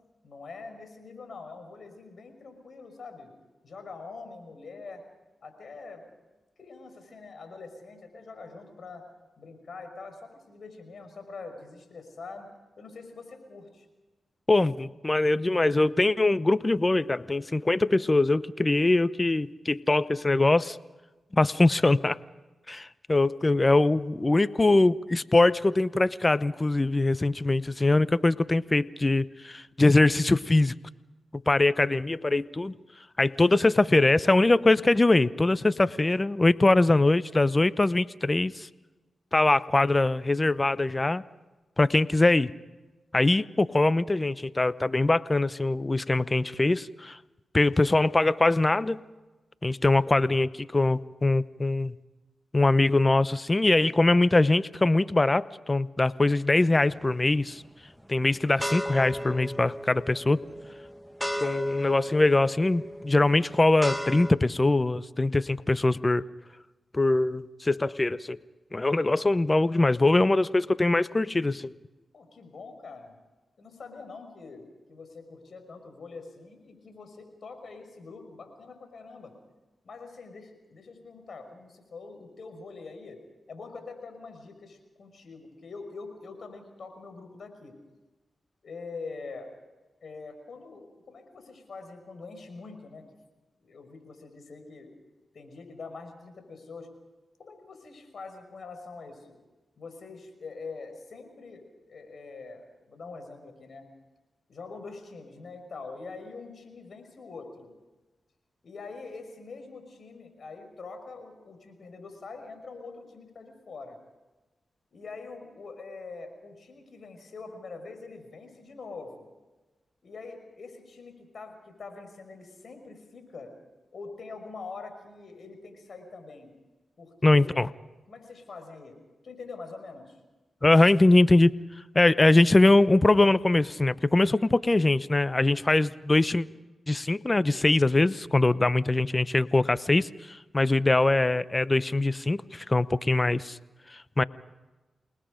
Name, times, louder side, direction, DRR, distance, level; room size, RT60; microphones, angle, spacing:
voice 1, 0.2-3.3 3.6-5.0 5.4-6.0 6.6-9.0 9.4-12.5 12.8-13.9 72.1-73.2 73.6-79.3 79.8-83.2 83.5-87.7 88.6-89.5 90.0-93.1 93.6-94.9 95.3-96.9 97.4-99.4 99.8-103.9 104.5-107.7 108.6-114.0 114.9-119.3 120.0-123.5 123.9-126.5 127.0-127.6 128.1-129.0 129.2-130.2, left 4 dB, 65° left, 7 dB, 5.5 m, -44 dB
voice 2, 14.5-20.8 21.3-22.2 22.7-30.7 31.5-32.7 33.2-38.7 39.3-41.2 41.8-42.5 43.1-47.2 47.5-49.0 49.6-52.0 52.5-57.6 58.1-60.4 61.4-66.2 66.9-68.4 68.7-71.7 127.2-127.7 130.6-131.5 131.9-136.5 136.9-143.6 144.2-144.3, left 2 dB, 30° left, 16 dB, 0.8 m, -22 dB
sound 1, 57.0-57.4 58.0-64.3, equal, ahead, 1.3 m, -35 dB
28.5 x 20.5 x 5.2 m, 1.1 s
supercardioid pair, 45°, 0 cm